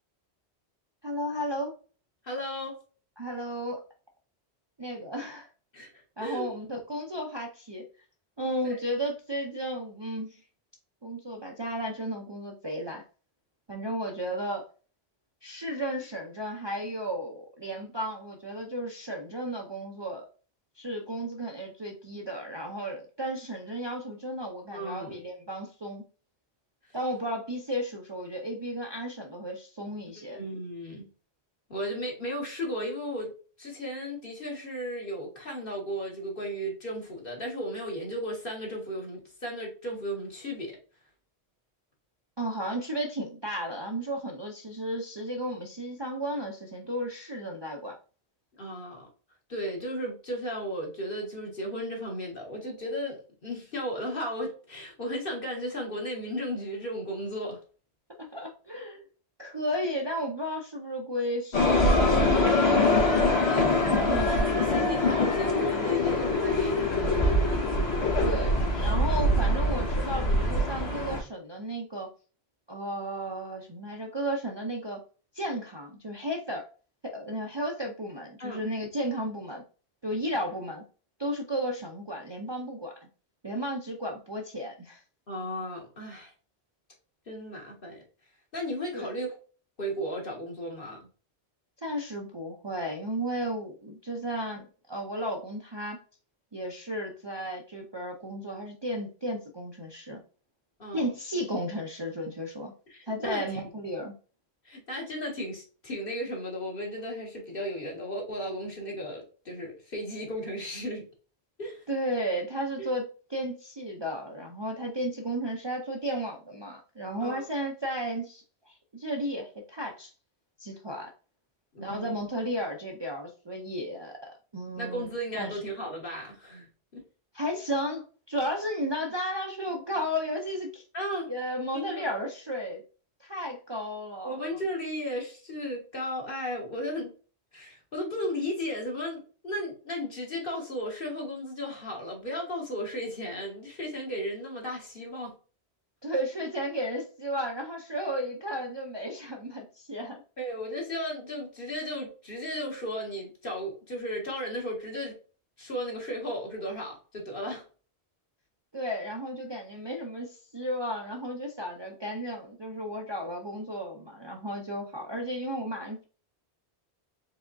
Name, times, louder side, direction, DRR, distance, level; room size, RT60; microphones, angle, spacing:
voice 1, 1.0-1.7 3.2-3.8 4.8-5.5 6.2-7.8 8.4-10.4 11.0-13.0 13.7-14.7 15.4-20.3 20.8-26.0 26.9-30.4 42.4-48.0 58.2-59.1 59.4-63.4 63.8-64.4 68.2-72.1 72.7-75.0 75.3-76.7 77.0-79.6 80.0-80.8 81.2-83.1 83.4-85.0 88.9-89.1 91.8-96.0 96.5-100.2 100.9-102.7 103.1-104.1 111.9-120.1 120.6-121.1 121.8-125.1 125.3-125.6 127.3-130.8 131.3-132.8 133.2-134.4 146.0-150.2 158.7-166.0, equal, 30° right, 0 dB, 0.5 m, -34 dB
voice 2, 2.2-2.7 5.7-5.9 6.2-6.5 8.6-8.8 24.7-25.2 30.2-31.1 31.7-33.3 33.6-40.8 48.6-49.1 49.5-53.2 53.4-57.6 63.5-67.1 67.4-67.6 67.9-68.1 78.4-78.6 85.3-86.3 87.3-88.0 88.5-89.3 89.8-91.0 100.8-101.1 102.9-103.4 104.7-111.0 111.6-111.8 112.8-112.9 117.2-117.4 121.7-122.1 124.8-126.7 126.9-127.0 130.9-131.3 131.7-132.0 134.2-137.1 137.5-145.3 150.4-155.1 155.6-157.6, equal, 55° left, -1 dB, 1.8 m, -35 dB
sound 1, 61.5-71.2, left 2 dB, 75° left, 1.7 m, -24 dB
4.7 x 3.5 x 2.6 m, 0.37 s
omnidirectional pair, 1.1 m